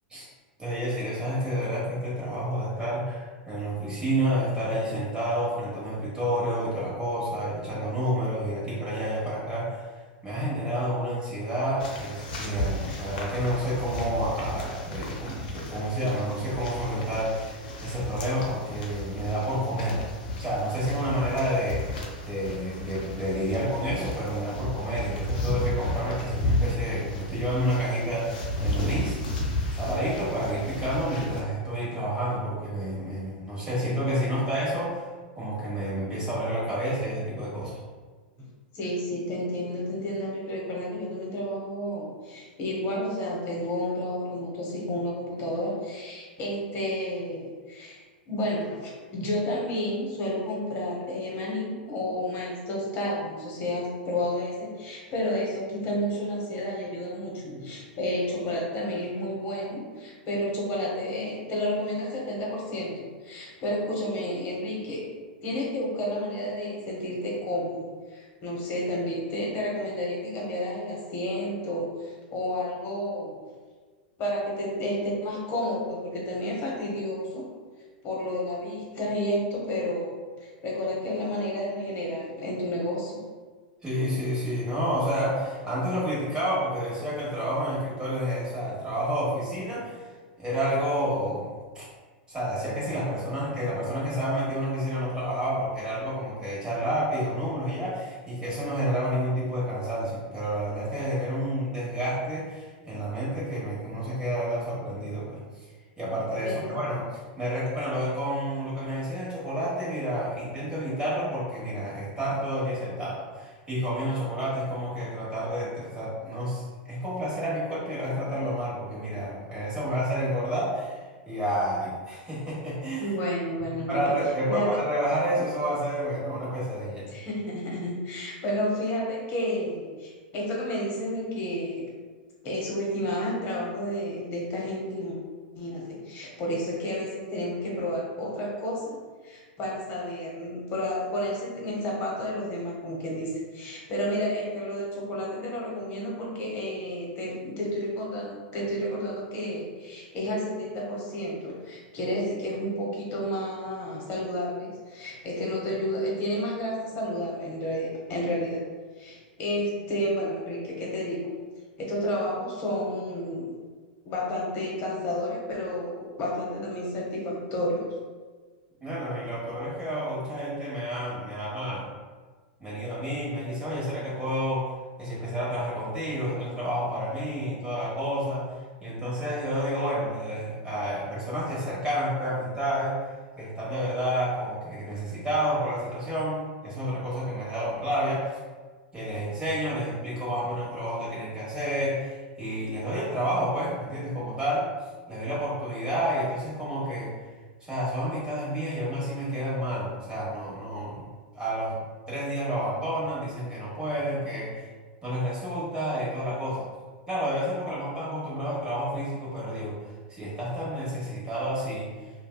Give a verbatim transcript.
Entonces, Jessica, sabes que de verdad que este trabajo de estar en la oficina, de estar ahí sentado frente a un escritorio y toda la cosa, y echando números y de aquí para allá y allá para acá, me ha generado una ansiedad que, mira, de verdad que no sé cómo, ah, eh, cómo, cómo se llama, no sé cómo solventar ese problema porque me da por comer. O sea, no sé si es una manera de, de, de, de lidiar con eso, pero me da por comer. Y entonces tuve que comprarme que si una especie de, estoy llevando una cajita de nutriz sabadito para ir picando mientras estoy trabajando, porque me, me- no sé, siento que si no está eso, como que me, me empieza a doler la cabeza y ese tipo de cosas. Sí, sí, te entiendo, te entiendo. Mi- Recuerda que yo también trabajo igual, o sea, tengo un trabajo remoto así con una computadora. Este, bueno, yo también suelo comprar eh, maní o maíz tostado, no sé si has probado ese, pero eso quita mucho la ansiedad y ayuda mucho. Eh, el chocolate también es muy bueno, pero el chocolate eh, te lo recomiendo al setenta por ciento. Pero escúchame, Enrique, tienes que buscar la manera de sentirte cómodo. No sé, también te, te recomendaría que cambiaras el asiento o algo para que te estés más cómodo, pues porque también es fastidioso por lo de la vista y esto, pero recuerda que es la manera de generar en tu negocio. Sí, sí, sí, no, o sea, antes lo criticaba porque decía que el trabajo en escritorios, es- o sea, el trabajo de oficina era algo, o sea, decía que si las personas, que las personas que se habían metido en una oficina no trabajaban porque era algo como que echar lápiz o números y ya, y que eso no generaba ningún tipo de cansancio, pero la verdad es que genera un desgaste en la mente que, me, que uno se queda, ¿verdad?, sorprendido, pues. Y aparte de eso, que Sí. bueno, me re- bueno, lo de- con lo que me decías del chocolate, mira, intento evitarlo porque, mira, estar todo el día sentado y comiendo chocolate es como que tratar de, tratar- no, sé, es complacer a mi cuerpo y a la vez tratarlo mal, porque mira, eso me va a hacer engordar y ay. Bueno, bueno, Para Enrique. re- después para Fíjate, rebajar eso, eso va a ser, bueno, una pesadilla. bueno, fíjate que esto que me dices de que eh, subestimabas el trabajo de, de esta gente, imagínate. Por eso es que a veces tenemos que probar otras cosas para saber, para ponerse en el zapato de los demás, como quien dice. Pero mira, este, lo del chocolate te lo recomiendo porque eh, te, te estoy recordando, te estoy recordando que es al setenta por ciento. Quiere decir que es un poquito más saludable. Este no te ayuda, eh, tiene más grasa saludable en, re- en realidad. Este, bueno, Enrique, ¿qué te digo? Estos trabajos son bastante cansadores, pero bastante también satisfactorios. Bueno, y lo peor es que mucha gente me ha, me ha venido a mí y me dice, oye, ¿será que puedo que si empezar a trabajar contigo, hacer el trabajo para mí y toda la cosa? Y entonces yo digo, bueno, eh, a personas que cercanas, pues amistades, que están de verdad como que necesitados por la situación, eso es otra cosa que me da rabia, que les enseño, les explico más o menos el trabajo que tienen que hacer y les doy el trabajo, pues, ¿me entiendes? Como tal, les doy la oportunidad y entonces como que, o sea, son amistades mías y aún así me quedan mal, o sea, no, no, a los tres días lo abandonan, dicen que no pueden, que no les resulta y toda la cosa. Claro, debe ser porque a lo mejor están acostumbrados al trabajo físico, pero digo, si estás tan necesitado así,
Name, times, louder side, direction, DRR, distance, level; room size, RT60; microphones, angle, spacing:
voice 1, 0.6-20.0 20.4-35.1 35.4-37.8 83.8-90.1 90.4-91.9 92.3-105.7 106.0-123.1 123.9-127.1 168.8-171.9 172.6-174.7 175.0-178.5 178.8-188.4 188.9-194.7 195.1-197.1 197.6-201.0 201.3-201.8 202.1-204.7 205.0-206.7 207.1-209.8 210.1-211.9, equal, 15° right, -7 dB, 1.1 m, -30 dB
sound 1, 11.8-31.4, left 1 dB, 65° left, 0.5 m, -33 dB
voice 2, 38.7-65.0 65.4-73.5 74.2-77.5 78.0-83.2 106.4-106.7 123.0-124.0 124.5-124.8 127.1-131.9 132.4-135.2 135.6-139.0 139.2-158.7 159.0-161.3 161.8-163.5 164.0-167.9, left 1 dB, 40° left, -3 dB, 0.8 m, -31 dB
2.6 x 2.2 x 2.2 m, 1.4 s
hypercardioid pair, 100°, 5 cm